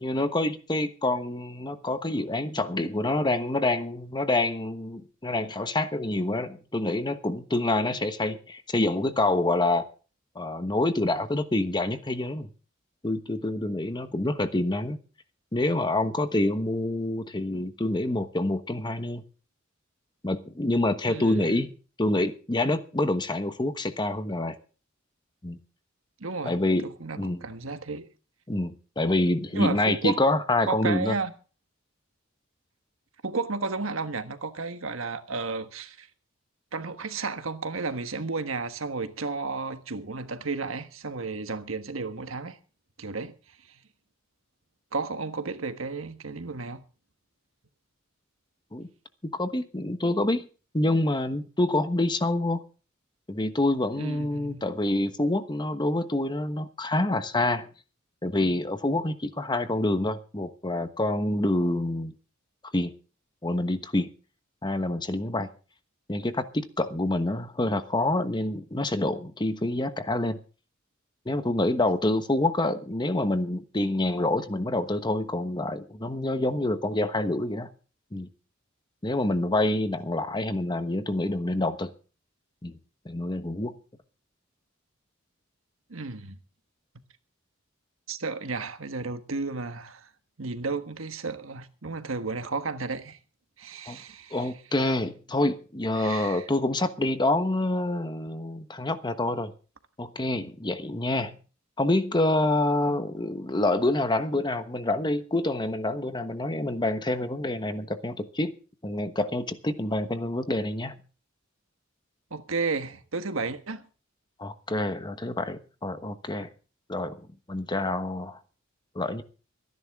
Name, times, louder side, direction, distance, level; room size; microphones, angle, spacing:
voice 1, 0.0-9.9 10.3-12.5 13.0-15.0 15.5-19.2 20.2-21.7 22.0-24.5 25.4-25.6 26.4-26.8 27.2-27.4 28.5-31.2 48.7-48.9 49.3-50.4 50.7-52.6 53.3-57.7 58.2-62.1 62.7-62.9 63.4-64.1 64.6-65.5 66.1-70.4 71.2-77.7 78.1-78.3 79.0-81.9 82.6-82.7 83.0-83.7 93.9-94.0 94.3-99.5 100.0-101.4 101.8-108.5 108.8-111.0 114.4-116.5 116.9-117.2 117.5-118.4 118.9-119.2, left 2 dB, 20° left, 1.2 m, -27 dB
voice 2, 21.1-21.5 26.2-28.1 29.5-30.2 30.7-31.3 33.2-36.1 36.7-42.6 43.0-43.3 43.7-43.8 44.9-46.8 54.0-54.6 85.9-86.3 88.1-90.1 90.4-93.2 93.6-94.5 96.0-96.4 102.9-103.0 112.3-113.8, right 4 dB, 80° right, 1.4 m, -33 dB
24.0 x 10.5 x 3.6 m
head